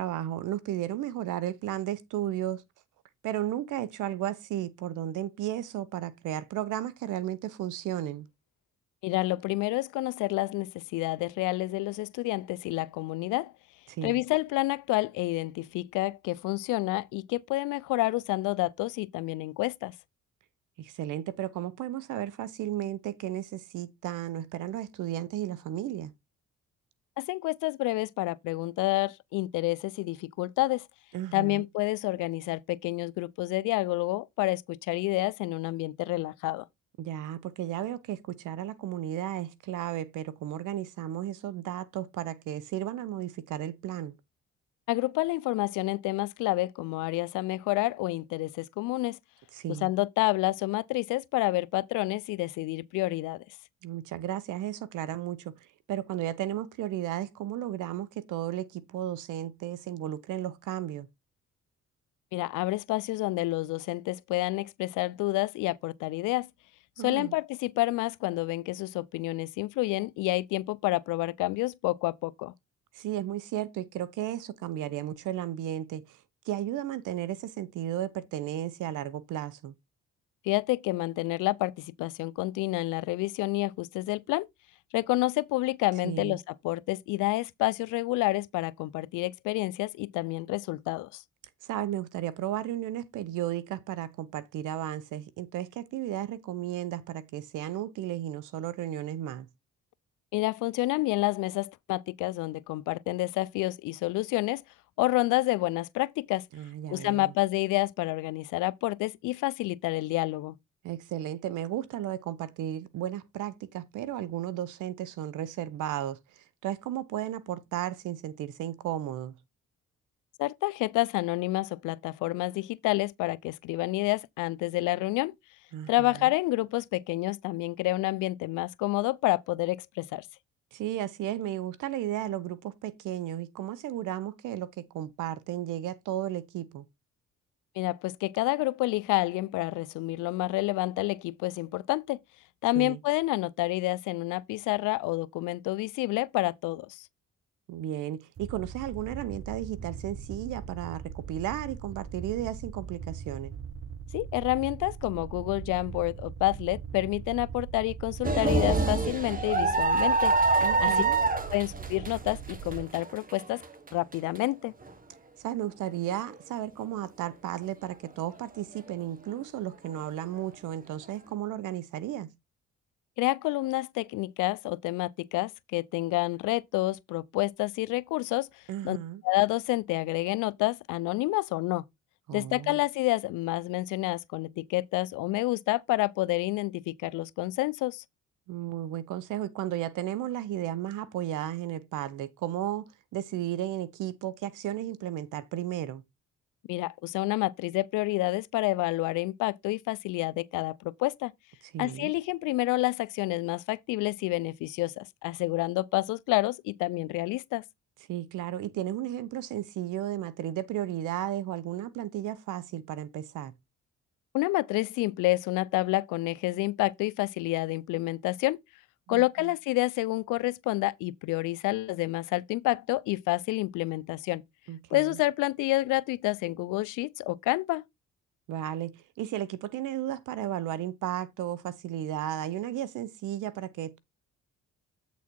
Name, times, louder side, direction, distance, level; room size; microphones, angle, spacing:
voice 1, 0.0-2.6 3.2-8.3 13.9-14.2 20.8-26.1 31.1-31.6 37.0-44.2 49.5-49.9 53.8-55.5 55.9-61.1 67.0-67.3 72.9-76.2 76.5-79.7 86.0-86.4 91.6-99.5 106.5-107.3 110.8-119.3 125.7-126.3 130.7-136.9 142.7-143.0 147.7-153.5 160.6-161.2 165.4-172.3 178.7-179.2 182.3-182.8 188.5-192.8 193.1-196.0 201.7-202.1 208.1-213.5 219.1-219.5 224.7-225.2 228.5-234.0, right 12 dB, 85° right, 0.9 m, -34 dB
voice 2, 9.0-13.5 14.0-19.9 27.2-30.8 31.3-36.6 44.9-49.2 49.8-53.4 62.3-66.5 67.0-72.5 80.4-84.5 84.9-91.2 100.3-104.6 105.0-106.4 106.9-110.5 120.4-125.3 125.9-130.3 137.8-142.2 142.6-147.0 154.1-160.3 160.8-160.9 161.5-163.6 163.9-164.7 173.2-178.5 178.8-179.0 179.2-181.8 182.3-188.0 196.7-201.3 201.8-207.6 214.3-218.6 219.1-224.4 224.9-227.8, left 19 dB, 90° left, 0.5 m, -29 dB
sound 1, 148.4-162.9, right 7 dB, 50° right, 1.1 m, -40 dB
sound 2, 158.2-164.4 164.9-165.0 166.1-166.3, right 3 dB, 30° right, 1.3 m, -26 dB
8.3 x 4.1 x 4.5 m
cardioid pair, 90°, 30 cm